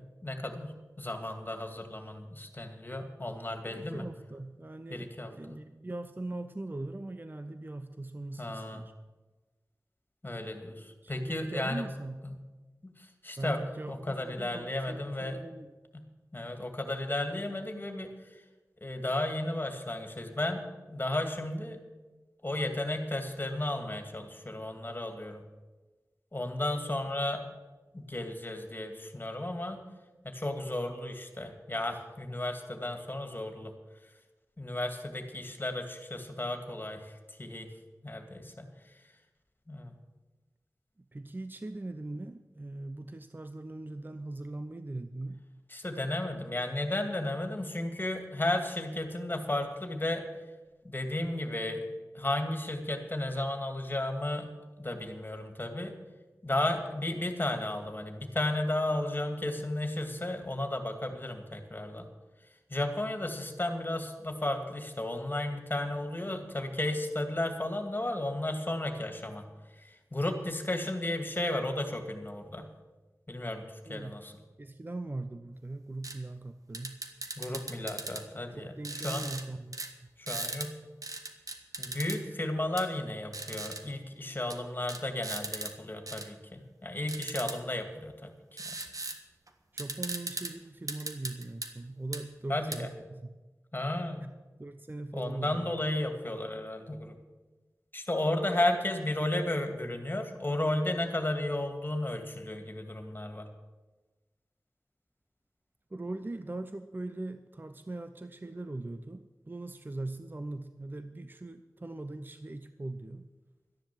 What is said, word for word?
Ne kadar zamanda hazırlaman isteniliyor? Onlar belli İki mi? hafta. Bir Yani iki hafta. e, bir haftanın altında da olur ama genelde bir hafta sonrası istenir. Ha, öyle diyorsun. Peki Şimdi geldin yani mi sen? Ben çok işte o kadar cevaplamışım ama ilerleyemedim ve şey, evet o kadar ilerleyemedik ve bir e, daha yeni başlangıçtayız. Ben daha şimdi o yetenek testlerini almaya çalışıyorum. Onları alıyorum. Ondan sonra geleceğiz diye düşünüyorum ama ya çok zorlu işte. Ya üniversiteden sonra zorlu. Üniversitedeki işler açıkçası daha kolay değil neredeyse. Evet. peki hiç şey denedin mi? E, bu test tarzlarını önceden hazırlanmayı denedin mi? İşte denemedim. Yani neden denemedim? Çünkü her şirketin de farklı. Bir de dediğim gibi hangi şirkette ne zaman alacağımı da bilmiyorum tabii. Daha bir, bir tane aldım. Hani bir tane daha alacağım kesinleşirse ona da bakabilirim tekrardan. Japonya'da sistem biraz da farklı işte. Online bir tane oluyor. Tabii case study'ler falan da var. Onlar sonraki aşama. Group discussion diye bir şey var. O da çok ünlü orada. Bilmiyorum Türkiye'de Evet. nasıl. Eskiden vardı burada ya grup mülakatları. Grup mülakat. Hadi ya. Çok denk Şu an gelmiyor şu an. şu an yok. Büyük firmalar yine yapıyor. İlk işe alımlarda genelde yapılıyor tabii ki. Yani ilk işe alımda yapılıyor tabii ki. Japon menşeli bir firmada girdim en son. O da dört Hadi sene ya. sonra. Ha, dört sene falan ondan oldu. dolayı yapıyorlar herhalde grup. İşte orada herkes bir role bö- bürünüyor. O rolde ne kadar iyi olduğunu ölçülüyor gibi durumlar var. Bu rol değil, daha çok böyle tartışma yaratacak şeyler oluyordu. Bunu nasıl çözersiniz anlatın. Ya da bir şu tanımadığın kişiyle ekip ol diyor.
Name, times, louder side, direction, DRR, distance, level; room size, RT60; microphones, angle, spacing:
voice 1, 0.2-4.0 4.9-5.6 8.4-8.9 10.2-11.8 12.3-12.4 13.0-13.6 13.9-15.4 15.9-16.0 16.3-18.1 18.8-21.8 22.4-25.4 26.3-27.5 27.9-29.9 30.2-33.7 34.6-37.7 38.0-38.7 39.7-39.9 45.7-50.2 50.8-51.8 52.1-54.5 54.8-55.9 56.4-62.1 62.7-69.4 69.8-72.7 73.3-74.3 77.4-79.3 80.2-80.7 81.8-88.8 92.5-92.9 93.7-94.2 95.1-97.1 97.9-103.5, left 1 dB, 30° left, 5 dB, 2.3 m, -34 dB
voice 2, 3.6-8.9 11.0-12.2 13.4-15.7 41.1-45.4 73.9-74.1 74.6-77.0 78.6-79.8 89.7-93.4 94.6-95.7 105.9-113.3, right 2 dB, 35° right, 10 dB, 0.7 m, -40 dB
sound 1, 76.0-76.2 76.7-78.2 78.8-79.4 79.7-79.9 80.3-80.7 81.0-82.2 82.8-82.9 83.3-83.8 84.5-84.6 84.9-85.7 86.1-86.3 87.1-87.6 88.6-89.2 89.5-89.6 89.8-90.5 90.9-91.7 92.1-92.2 92.7-92.8, right 2 dB, 65° right, 1.4 m, -38 dB
13.0 x 10.5 x 7.5 m, 1.2 s
wide cardioid pair, 55°, 6 cm